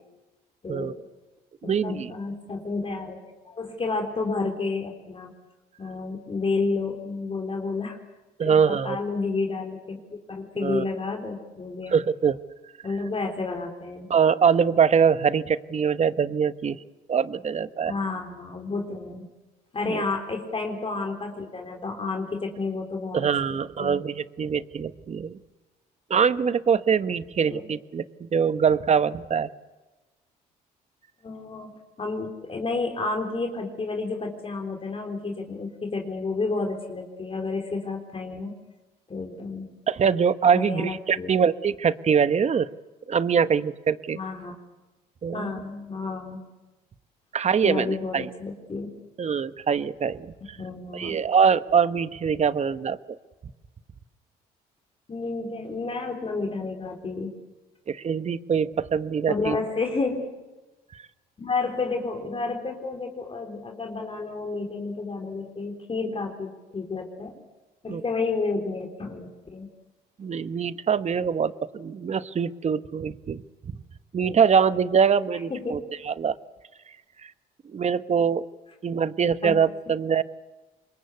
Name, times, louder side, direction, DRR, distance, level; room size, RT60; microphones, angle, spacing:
voice 1, 0.6-1.0 1.6-5.3 5.8-8.0 8.5-11.9 12.8-14.1 17.9-19.3 19.7-24.0 27.5-27.6 31.2-38.5 39.1-39.7 40.5-41.4 44.1-44.6 45.3-46.4 47.6-48.9 50.6-51.2 55.1-57.3 59.3-60.3 61.4-67.4 67.8-69.7 75.5-75.9 79.4-79.6, left 3 dB, 30° left, 2 dB, 3.8 m, -31 dB
voice 2, 1.6-2.1 8.4-9.0 10.6-10.8 11.9-12.4 14.1-16.8 17.1-17.9 19.9-20.0 23.1-25.4 26.1-29.5 39.9-42.7 43.1-44.2 45.2-45.5 47.3-48.3 49.2-50.6 50.9-53.0 57.9-59.6 67.9-68.0 70.2-73.4 74.1-75.8 76.0-76.3 77.2-77.3 77.7-78.4 78.8-80.2, right 6 dB, 40° right, 13 dB, 1.1 m, -23 dB
26.0 x 22.0 x 8.3 m, 1.1 s
supercardioid pair, 80°, 18 cm